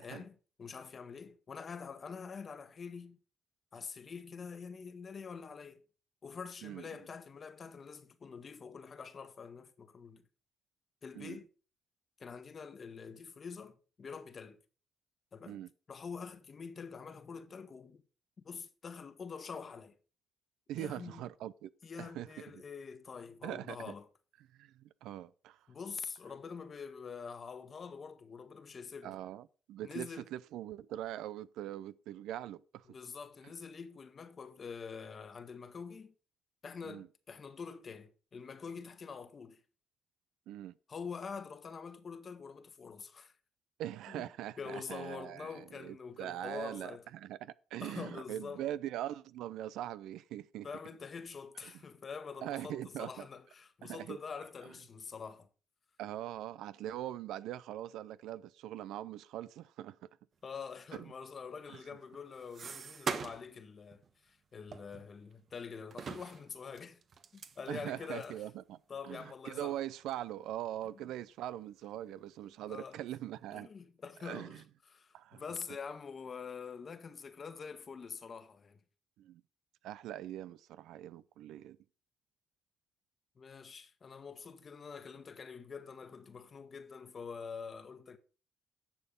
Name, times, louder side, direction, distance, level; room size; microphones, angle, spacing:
voice 1, 0.0-3.2 3.7-5.8 6.2-10.2 11.0-11.5 12.2-14.6 15.3-15.6 15.9-18.0 18.4-19.9 20.8-21.2 21.8-24.0 25.7-29.2 29.8-30.3 32.9-36.1 36.6-39.6 40.9-43.3 44.1-44.2 44.6-47.0 47.8-48.6 50.6-55.5 60.4-67.0 67.3-68.4 68.9-69.8 70.9-71.0 72.6-73.0 73.5-74.6 74.9-78.8 83.4-88.2, left 5 dB, 45° left, 1.4 m, -46 dB
voice 2, 20.7-21.7 22.0-22.6 23.4-23.9 24.5-25.7 29.0-33.0 36.8-37.1 40.5-40.7 43.8-50.7 51.6-51.8 52.4-53.3 53.8-54.2 54.6-54.7 56.0-60.1 61.0-61.1 61.7-61.8 67.7-68.8 69.0-73.7 74.2-74.6 75.1-75.4 79.2-79.4 79.8-81.8, right 12 dB, 75° right, 0.5 m, -42 dB
sound 1, 61.6-63.6 63.9-64.1 64.7-65.5 65.9-68.4 68.9-69.0 69.3-69.4 70.1-70.3 70.7-71.4 71.8-72.5, right 6 dB, 55° right, 1.1 m, -43 dB
10.5 x 7.1 x 5.3 m
hypercardioid pair, 55°, 0 cm